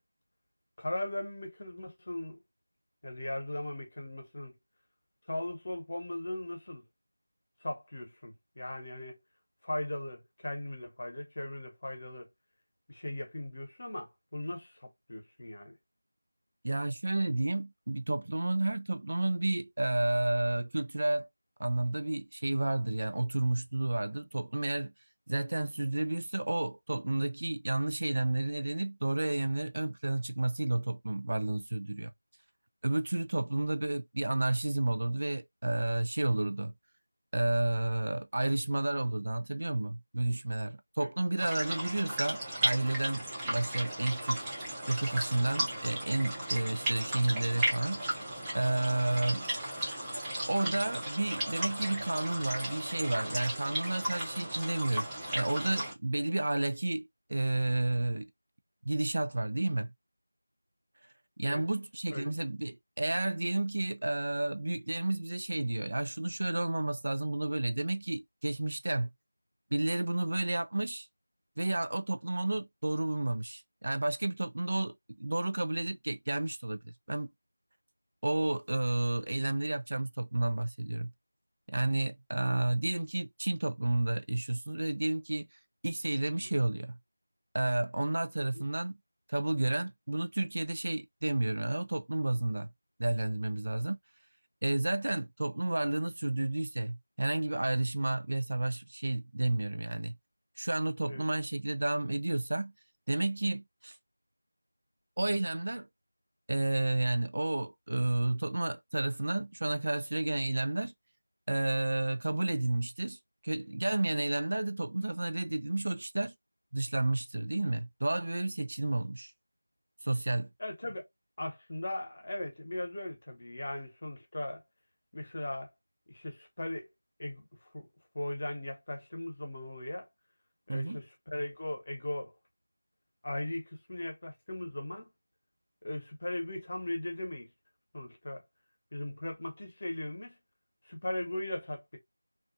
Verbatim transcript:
karar verme mekanizmasının ya da yargılama mekanizmasının sağlıklı olup olmadığını nasıl saptıyorsun? Yani hani faydalı, kendime de faydalı, çevreme de faydalı bir şey yapayım diyorsun ama bunu nasıl saptıyorsun yani? Ya şöyle diyeyim, bir toplumun, her toplumun bir eee, kültürel anlamda bir şey vardır, yani oturmuşluğu vardır. Toplum eğer zaten sürdürebiliyorsa o toplumdaki yanlış eylemlerin elenip doğru eylemlerin ön plana çıkmasıyla o toplum varlığını sürdürüyor. Öbür türlü toplumda bir, bir anarşizm olurdu ve eee, şey olurdu. Eee, ayrışmalar olurdu, anlatabiliyor muyum? Bölüşmeler. Toplum bir arada duruyorsa aileden başlayan en küçük kötü kısmından e, en e, işte şehirlere falan eee, orada bir demek ki bir kanun var, bir şey var. Yani kanunlar sadece şey için demiyor. Yani orada belli bir ahlaki eee, gidişat var, değil mi? Yani Evet, bu şekilde öyle. mesela bir- eğer diyelim ki e, büyüklerimiz bize şey diyor, ya şunu şöyle olmaması lazım, bunu böyle. Demek ki geçmişten birileri bunu böyle yapmış ve ya o toplum onu doğru bulmamış. Yani başka bir toplumda o doğru kabul edip ge- gelmiş de olabilir. Ben o e, eylemleri yapacağımız toplumdan bahsediyorum. Yani e, diyelim ki Çin toplumunda yaşıyorsunuz ve diyelim ki X eylemi şey oluyor, e, onlar tarafından kabul gören, bunu Türkiye'de şey demiyorum, yani o toplum bazında değerlendirmemiz lazım. E, zaten toplum varlığını sürdürdüyse herhangi bir ayrışma ve savaş şey demiyorum yani. Şu an o toplum Evet. aynı şekilde devam ediyorsa demek ki o eylemler, e, yani o e, toplum tarafından şu ana kadar süre gelen eylemler e, kabul edilmiştir. Kö- gelmeyen eylemler de toplum tarafından reddedilmiş, o kişiler dışlanmıştır, değil mi? Doğal bir böyle bir seçilim olmuş. Sosyal. E, tabii aslında evet biraz öyle tabii. Yani sonuçta mesela işte süper ego, F- Freud'dan yaklaştığımız zaman oraya Hı e, hı. işte süper ego, ego ayrı kısmına yaklaştığımız zaman e, süper egoyu tam reddedemeyiz. Sonuçta bizim pragmatist eylemimiz süper egoyu da tatmin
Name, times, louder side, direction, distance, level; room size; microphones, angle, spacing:
voice 1, 0.8-2.4 3.0-4.5 5.3-6.9 7.6-9.2 9.6-12.3 12.9-15.8 41.0-41.1 61.4-61.6 62.1-62.3 88.5-88.6 101.1-101.2 120.6-121.1 121.4-124.6 125.1-125.7 126.1-126.9 127.2-127.5 127.7-127.9 128.1-130.1 130.7-132.3 133.2-135.1 135.8-137.5 137.9-138.4 138.9-140.4 140.9-142.0, left 1 dB, 40° left, 0.9 m, -38 dB
voice 2, 16.6-21.3 21.6-24.9 25.3-32.1 32.8-36.7 37.3-44.4 44.9-48.1 48.5-49.4 50.5-58.3 58.9-59.9 61.4-69.1 69.7-71.1 71.6-77.3 78.2-81.1 81.7-85.5 85.8-87.0 87.5-89.0 89.3-92.7 93.0-94.0 94.6-100.2 100.6-102.7 103.1-104.0 105.2-105.9 106.5-110.9 111.5-113.2 113.4-116.3 116.7-119.3 120.0-120.5 130.7-131.0, right 2 dB, 50° right, 0.3 m, -31 dB
sound 1, 41.4-55.9, right 1 dB, 10° right, 0.6 m, -35 dB
2.4 x 2.3 x 2.5 m
figure-of-eight pair, 175°, 0 cm